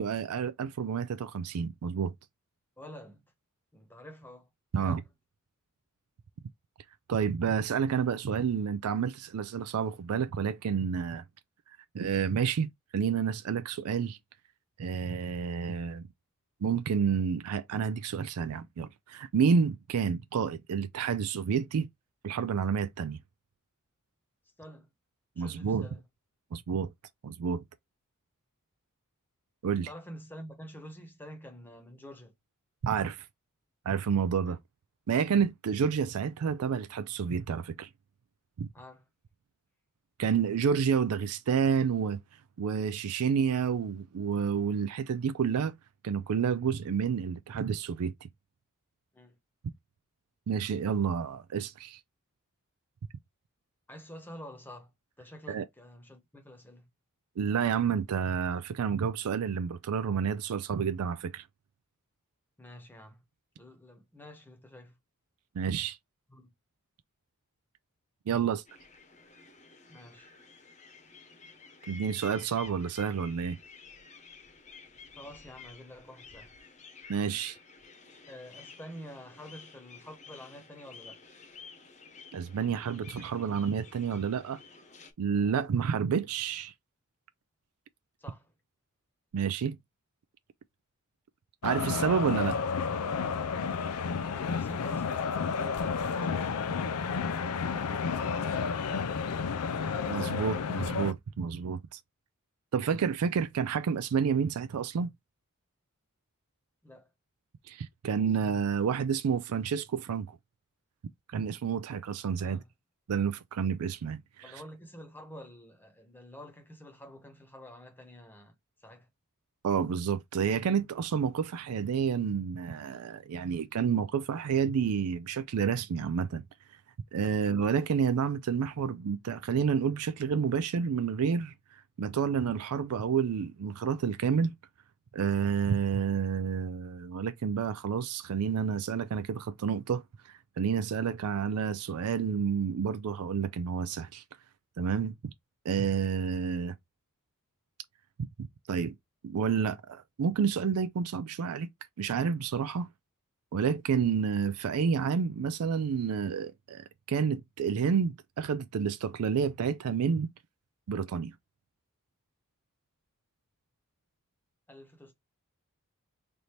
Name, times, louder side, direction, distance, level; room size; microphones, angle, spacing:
voice 1, 0.0-2.1 4.7-5.0 7.1-11.2 11.9-14.2 14.8-16.1 16.6-21.9 22.2-23.2 25.4-25.9 26.5-26.9 27.2-27.6 29.6-29.9 32.8-33.3 33.9-34.6 35.1-37.9 38.6-38.7 40.2-42.2 42.6-45.7 46.0-48.3 50.5-52.0 55.5-55.6 57.4-61.4 65.6-66.0 68.3-68.6 71.9-73.6 77.1-77.6 82.3-84.6 85.2-86.7 89.3-89.8 91.6-92.6 100.1-102.0 102.7-105.1 107.7-110.4 111.3-112.6 113.1-114.5 119.6-126.4 127.1-131.5 132.0-134.5 135.1-144.2 144.8-145.3 145.7-146.7 148.7-148.9 149.2-151.7 152.0-152.9 153.5-160.3 160.9-161.3, right 6 dB, 80° right, 0.4 m, -29 dB
voice 2, 2.8-3.2 3.7-4.5 4.8-5.1 24.6-24.9 25.3-26.0 29.9-32.3 34.4-34.6 38.7-39.0 49.1-49.4 53.9-54.9 55.2-56.9 62.6-63.2 63.6-65.0 66.3-66.5 69.9-70.3 75.1-76.5 78.3-81.2 88.2-88.5 94.3-98.1 100.5-100.6 106.8-107.1 112.4-112.7 114.4-118.5 118.8-119.1 127.3-127.4 164.7-165.1, equal, 10° left, 1.0 m, -49 dB
sound 1, 68.7-85.1, left 4 dB, 35° left, 0.9 m, -52 dB
sound 2, 91.6-101.1, left 5 dB, 85° left, 0.5 m, -31 dB
3.3 x 2.6 x 4.3 m
head